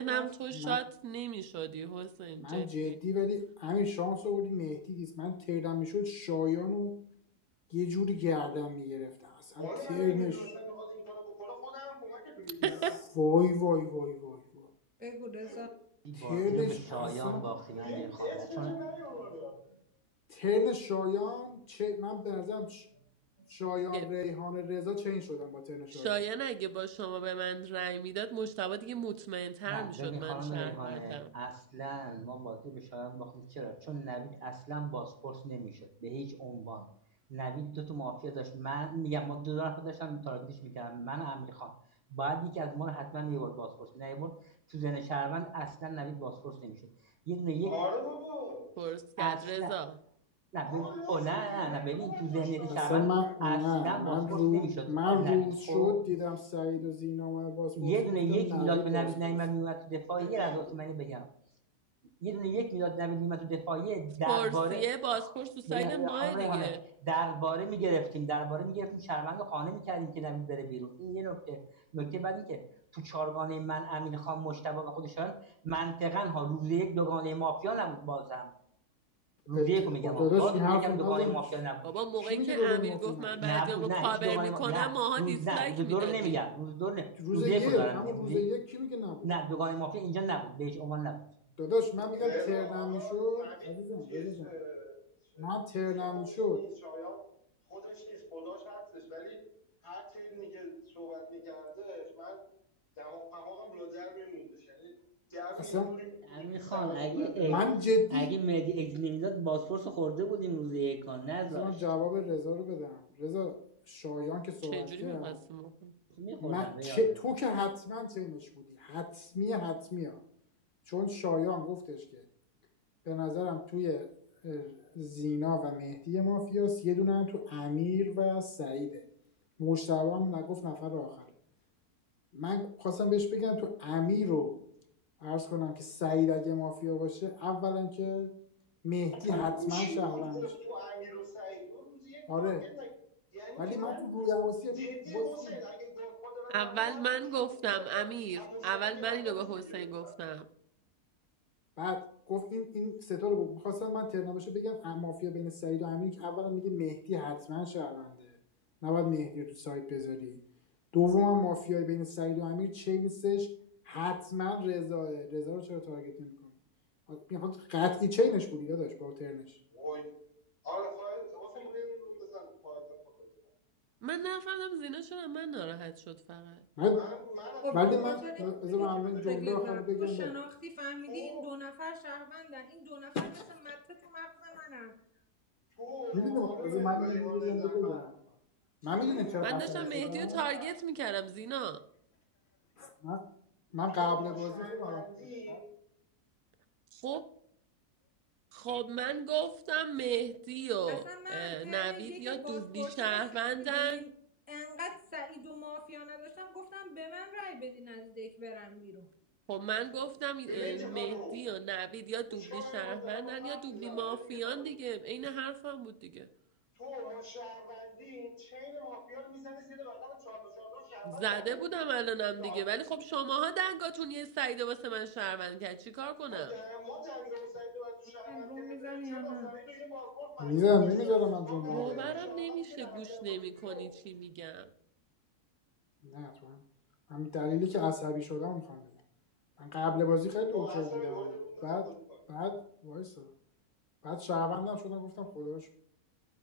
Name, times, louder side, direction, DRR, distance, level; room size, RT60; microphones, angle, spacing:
voice 1, 0.0-3.0 12.6-12.9 23.9-24.1 25.9-31.3 48.8-50.0 64.3-66.8 81.8-86.4 114.7-115.9 146.5-150.5 174.0-176.6 189.4-191.8 196.9-197.2 198.5-201.0 201.3-204.1 209.5-216.3 221.0-226.5 231.7-234.7, right 9 dB, 75° right, 12 dB, 1.1 m, -36 dB
voice 2, 2.4-6.9 7.7-10.4 13.2-14.7 16.1-17.4 20.3-22.8 23.5-26.1 52.7-57.9 58.3-59.1 79.5-81.4 82.2-83.3 87.2-89.3 91.6-94.5 95.4-96.6 105.7-105.9 107.4-108.3 111.4-113.5 113.9-115.4 116.4-120.2 120.9-122.2 123.1-124.1 124.4-129.0 129.6-131.2 132.3-134.5 135.2-138.3 138.8-140.4 142.3-142.6 143.6-145.6 151.8-152.0 152.3-158.4 158.8-160.4 160.9-163.5 163.9-166.5 167.1-169.6 176.8-177.0 177.7-180.3 183.3-183.4 186.1-188.1 188.8-190.4 192.8-193.2 193.7-195.0 195.5-195.6 230.4-232.1 236.0-236.6 237.1-238.9 239.6-241.3 241.6-241.8 242.3-242.5 242.8-243.3 244.0-245.7, left 5 dB, 65° left, 6 dB, 0.5 m, -32 dB
voice 3, 9.6-12.9 15.4-15.6 17.3-19.5 47.6-48.6 50.7-53.8 60.2-60.7 92.1-93.7 94.1-95.0 95.3-95.5 95.8-97.2 97.7-99.4 99.8-102.4 103.0-104.9 105.3-107.9 139.1-142.9 143.3-144.1 144.7-147.2 147.7-148.0 148.3-150.2 169.7-170.0 170.6-173.3 176.9-179.4 181.1-181.4 185.8-188.0 189.0-190.7 193.9-195.6 210.5-211.4 212.3-214.7 216.8-221.7 222.4-222.6 226.3-230.5 230.8-231.1 231.4-233.9 240.5-242.2, left 1 dB, 85° left, -1 dB, 3.4 m, -42 dB
voice 4, 15.0-15.7 177.6-178.3 178.8-178.9 179.3-183.8 184.0-184.9 188.9-189.3 200.9-203.2 203.6-204.1 204.5-209.1 228.3-229.5, left 2 dB, 10° right, 4 dB, 0.5 m, -43 dB
voice 5, 16.0-18.3 18.6-18.7 29.7-36.8 37.3-41.7 42.1-44.3 44.7-46.8 47.3-47.7 49.2-49.7 50.5-53.1 53.4-55.9 57.8-61.3 62.2-64.8 65.1-65.3 65.7-66.7 67.0-71.6 71.9-72.6 72.9-78.5 79.5-81.9 83.4-88.4 89.2-91.2 106.3-107.6 108.1-111.8 116.2-117.0, right 4 dB, 60° right, 5 dB, 0.6 m, -34 dB
12.0 x 8.0 x 2.3 m, 0.67 s
omnidirectional pair, 1.7 m